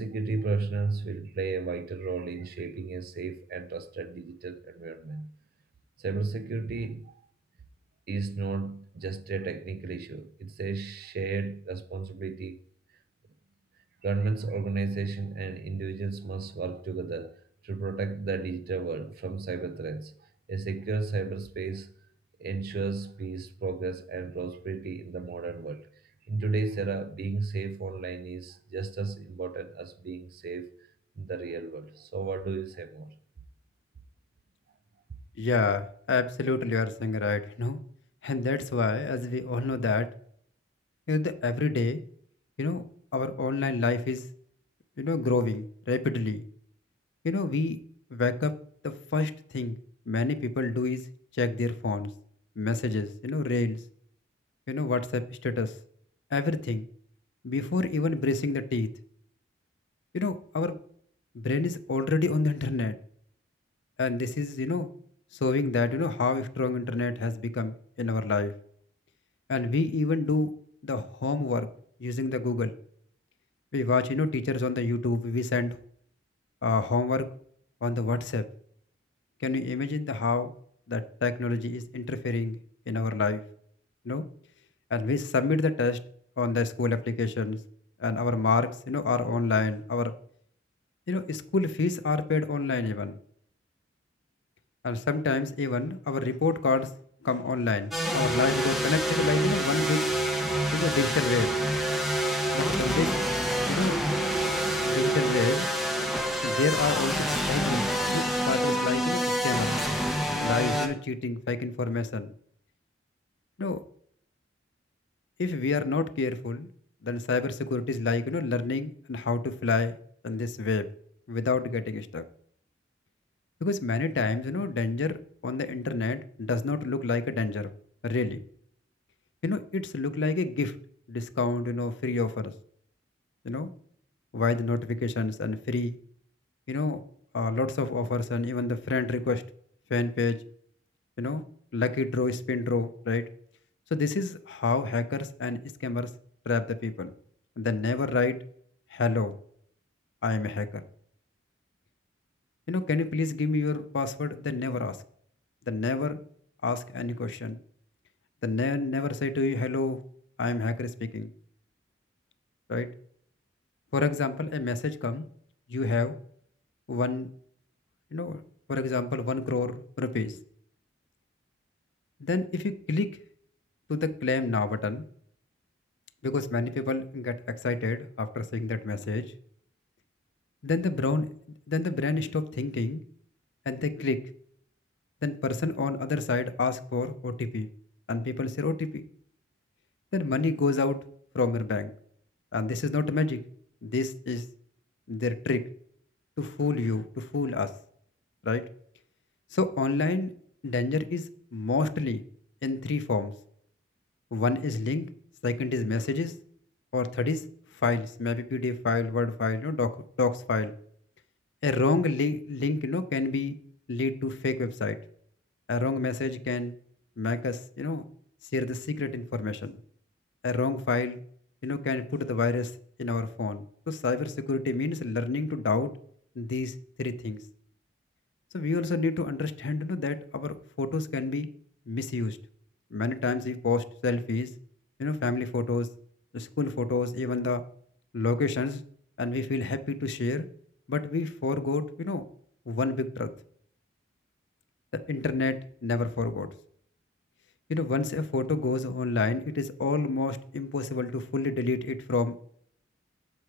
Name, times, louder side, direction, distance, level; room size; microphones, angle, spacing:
voice 1, 0.0-5.3 6.0-7.2 8.1-12.6 14.0-17.4 17.6-20.1 20.5-21.9 22.4-25.9 26.3-30.7 31.2-33.1, right 4 dB, 55° right, 0.4 m, -33 dB
voice 2, 35.4-37.8 38.2-40.1 41.1-42.0 42.6-42.8 43.1-44.2 45.0-46.4 47.2-47.8 48.1-48.5 48.8-49.8 50.1-51.0 51.3-52.1 52.6-53.8 54.7-55.7 56.3-56.9 57.4-58.9 60.1-60.7 61.3-63.0 64.0-64.9 65.4-68.5 69.5-70.5 70.8-71.7 72.0-72.7 73.7-75.8 76.6-77.3 77.8-78.4 79.4-80.5 80.9-82.6 82.9-83.4 84.0-84.2 84.9-86.0 86.4-87.6 88.0-90.1 91.1-93.2 94.8-96.9 97.2-100.1 100.7-101.5 102.5-103.1 103.7-104.0 104.8-105.7 106.4-109.7 110.4-112.3 113.6-113.8 115.4-116.7 117.0-120.0 120.2-120.9 121.3-122.2 123.6-125.2 125.4-127.7 128.0-128.4 129.4-130.7 131.1-132.5 133.4-133.7 134.3-136.0 136.7-137.0 137.3-139.4 139.9-140.4 141.2-141.4 141.7-143.2 143.9-146.1 146.5-147.1 147.6-148.4 148.9-149.4 150.2-150.8 152.7-155.0 155.7-156.2 156.6-157.6 158.4-160.0 160.4-161.3 162.7-162.9 163.9-165.2 165.7-166.1 166.9-167.3 168.1-168.4 168.7-170.4 172.2-173.1 173.9-175.0 176.2-177.3 177.6-179.3 180.6-181.3 181.7-183.0 183.7-184.2 185.2-187.7 188.1-189.0 190.1-191.0 191.3-191.9 192.5-193.4 193.8-194.4 195.1-195.6 196.4-197.7 198.4-198.6 199.5-200.3 200.6-202.2 202.6-203.3 204.3-205.1 205.4-206.3 206.9-207.4 207.8-209.9 210.2-210.7 211.6-213.6 213.9-215.0 215.7-216.7 217.2-218.0 218.5-219.8 220.4-221.2 221.6-222.7 223.0-225.9 226.4-227.4 228.5-231.5 231.9-232.4 232.9-234.5 235.0-235.9 236.3-237.6 238.1-238.8 239.2-240.4 240.9-242.2 242.7-243.3 245.1-246.5 247.7-252.3, left 3 dB, 70° left, 0.5 m, -28 dB
sound 1, 97.9-110.9, right 1 dB, ahead, 0.8 m, -27 dB
7.0 x 4.7 x 4.5 m
head